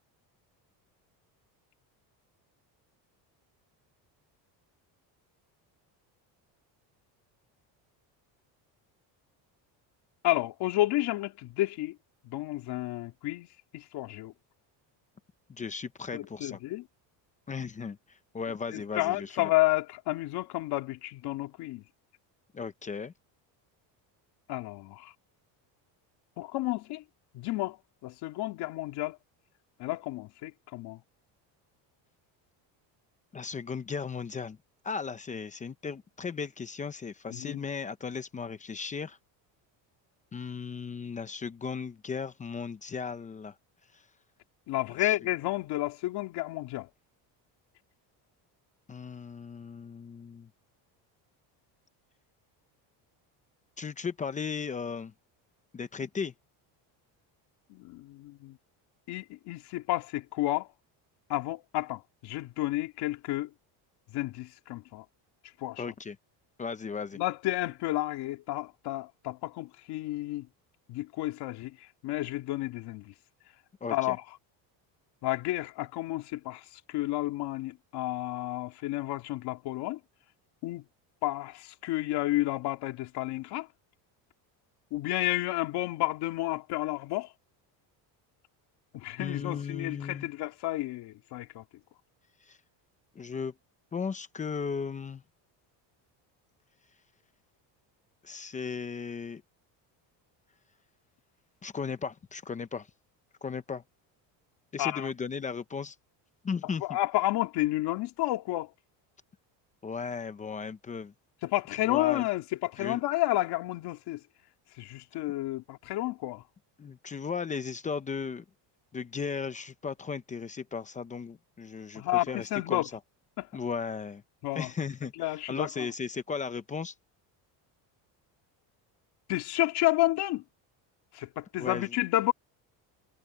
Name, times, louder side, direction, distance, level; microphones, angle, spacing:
voice 1, 10.2-12.0 12.2-13.5 13.7-14.3 16.1-16.8 18.7-21.8 24.5-25.1 26.4-27.0 27.3-27.8 28.0-29.2 29.8-31.0 37.3-37.6 44.7-46.9 57.7-58.6 59.1-60.7 61.3-63.5 64.1-65.0 65.6-65.8 67.2-70.5 70.9-73.1 73.9-74.2 75.2-80.0 80.6-80.8 81.2-83.7 84.9-87.3 88.9-91.6 104.8-105.1 106.9-108.7 111.4-114.2 114.7-116.4 121.9-122.9 123.4-123.5 124.4-124.7 125.2-125.9 129.3-130.4 131.1-132.3, left 17 dB, 60° left, 2.5 m, -31 dB
voice 2, 15.5-16.6 17.5-19.5 22.5-23.1 33.3-34.6 34.8-39.2 40.3-43.5 43.9-44.0 44.9-45.2 48.9-50.5 53.8-55.1 55.7-56.3 65.8-66.2 66.6-67.2 73.8-74.2 89.2-90.3 92.4-92.6 93.2-93.5 93.9-95.2 98.2-99.4 101.6-102.9 103.4-103.8 104.7-106.0 106.4-106.8 109.8-111.1 111.8-112.3 112.8-113.0 116.8-118.4 118.9-122.9 123.5-124.2 124.5-126.9 131.6-132.0, left 5 dB, 15° left, 0.6 m, -36 dB
cardioid pair, 170°, 44 cm